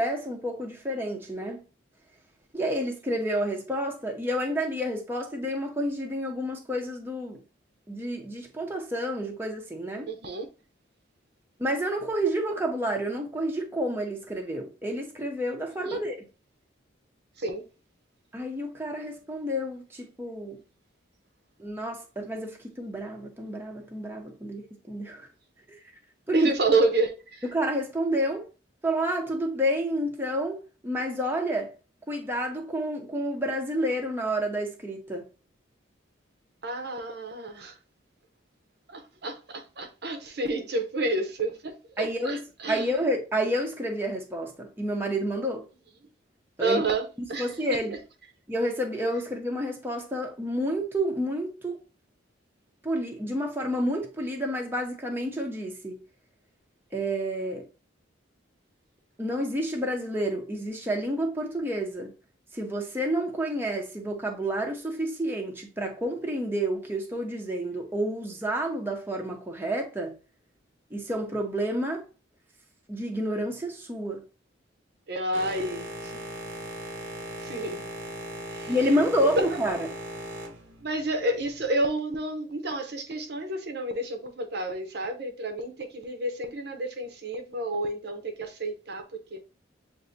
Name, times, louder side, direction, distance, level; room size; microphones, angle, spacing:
voice 1, 0.0-1.6 2.5-7.4 7.9-10.1 11.6-16.2 18.3-20.6 21.6-25.3 25.7-25.8 26.3-26.5 27.5-28.5 28.8-31.7 32.1-35.3 42.0-42.4 42.7-45.6 46.6-46.8 47.4-48.0 48.5-51.8 52.8-56.0 56.9-57.7 59.2-62.1 62.5-70.1 70.9-72.0 72.9-74.2 78.7-79.9, equal, 10° right, 0.7 m, -29 dB
voice 2, 10.1-10.5 15.8-16.0 17.4-17.6 26.3-27.5 36.6-37.8 38.9-43.0 46.6-48.0 75.1-76.2 77.4-77.9 78.5-78.8 79.4-79.6 80.8-89.4, right 2 dB, 55° right, 0.7 m, -30 dB
Boat Water vehicle, 75.3-81.7, right 1 dB, 80° right, 0.9 m, -39 dB
7.5 x 2.6 x 2.6 m
head